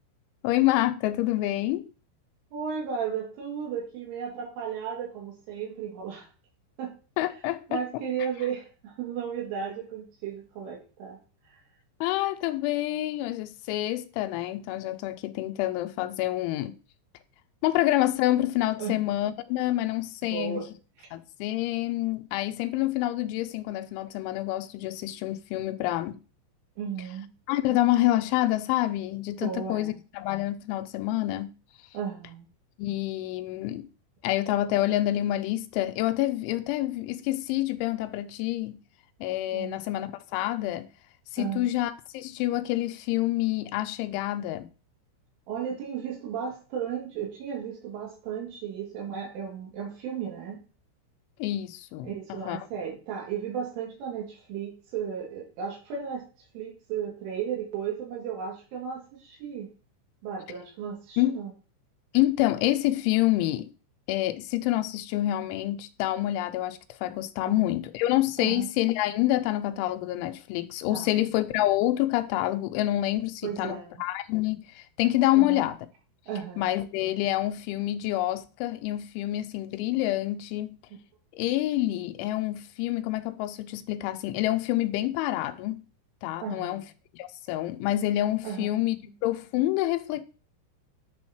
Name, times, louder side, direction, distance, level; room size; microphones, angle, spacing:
voice 1, 0.4-1.9 7.2-7.8 12.0-16.8 17.6-20.6 21.1-26.2 27.5-31.5 32.8-33.9 34.2-38.7 39.2-40.9 41.3-44.7 51.4-52.6 61.2-61.4 62.1-63.7 64.1-75.8 76.6-80.8 81.4-85.8 86.2-86.8 87.1-89.0 89.2-90.2, left 15 dB, 85° left, 3.1 m, -27 dB
voice 2, 2.5-6.3 6.8-6.9 7.7-11.2 11.5-11.6 18.8-19.1 20.2-20.7 21.0-21.1 26.8-27.3 29.4-29.9 31.9-32.5 39.5-39.8 41.4-41.7 45.5-50.6 52.0-56.2 56.5-59.7 60.2-61.5 67.5-67.6 68.4-68.7 70.9-71.3 73.4-74.0 75.4-75.6 76.3-76.7 86.4-86.8 88.4-89.1, right 7 dB, 90° right, 5.4 m, -35 dB
10.0 x 4.3 x 6.2 m
omnidirectional pair, 5.5 m